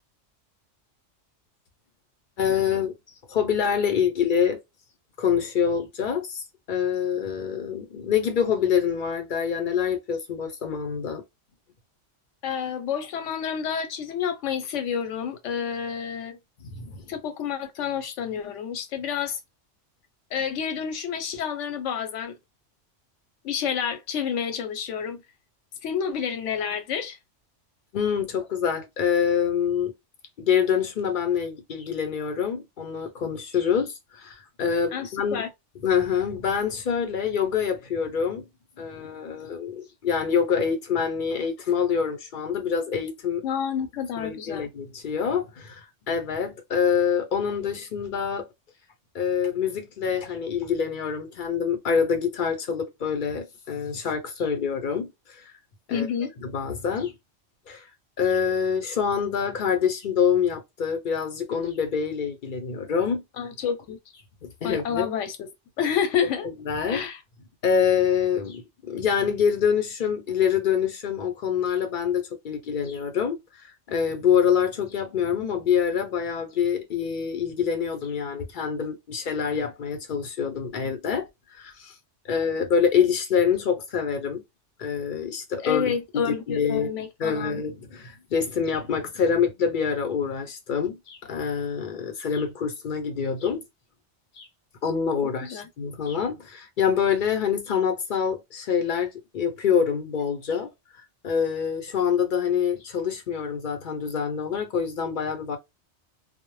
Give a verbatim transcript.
Eee, hobilerle ilgili konuşuyor olacağız. Eee, ne gibi hobilerin var Derya? Neler yapıyorsun boş zamanında? Eee, boş zamanlarımda çizim yapmayı seviyorum. Eee, kitap okumaktan hoşlanıyorum. İşte biraz e, geri dönüşüm eşyalarını bazen bir şeyler çevirmeye çalışıyorum. Senin hobilerin nelerdir? Hmm, çok güzel. Eee, geri dönüşümle ben de il- ilgileniyorum. Onu konuşuruz. Eee, Ah, ben süper. hı hı, ben şöyle yoga yapıyorum. Eee, yani yoga eğitmenliği eğitimi alıyorum şu anda. Biraz eğitim Ya ne kadar süreciyle güzel. geçiyor. Evet. Eee, onun dışında e, müzikle hani ilgileniyorum. Kendim arada gitar çalıp böyle e, şarkı söylüyorum e, Hı hı. evde bazen. E, şu anda kardeşim doğum yaptı. Birazcık onun bebeğiyle ilgileniyorum. Ah, çok Bay- Allah Evet, bağışlasın. güzel. E, yani geri dönüşüm, ileri dönüşüm o konularla ben de çok ilgileniyorum. E, bu aralar çok yapmıyorum ama bir ara bayağı bir e, ilgileniyordum yani. Kendim bir şeyler yapmaya çalışıyordum evde. Ee, böyle el işlerini çok severim. Ee, işte Evet, örgü örgü gibi, örmek falan. evet, resim yapmak, seramikle bir ara uğraştım. Ee, seramik kursuna gidiyordum. Onunla Çok güzel. uğraştım falan. Yani böyle hani sanatsal şeyler yapıyorum bolca. Ee, şu anda da hani çalışmıyorum zaten düzenli olarak. O yüzden bayağı bir vaktim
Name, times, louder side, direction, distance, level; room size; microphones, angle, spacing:
voice 1, 2.4-2.9 3.3-4.6 5.2-11.2 16.6-17.1 27.9-29.9 30.4-35.4 35.8-38.4 38.8-43.4 44.2-48.5 49.1-55.5 55.9-56.1 56.5-57.1 57.7-57.9 58.2-63.2 64.4-65.1 66.7-67.0 67.6-81.9 82.3-84.4 84.8-86.9 87.2-93.6 94.4-94.5 94.8-100.7 101.2-105.6, left 7 dB, 55° left, 0.6 m, -26 dB
voice 2, 12.4-16.4 17.1-19.4 20.3-22.3 23.4-25.2 25.8-27.2 34.9-35.5 43.4-44.7 55.9-56.3 63.4-64.0 64.6-65.4 65.8-66.5 66.9-67.2 85.6-87.6 95.2-95.7, left 7 dB, 85° left, 0.9 m, -29 dB
2.1 x 2.0 x 3.0 m
omnidirectional pair, 1.2 m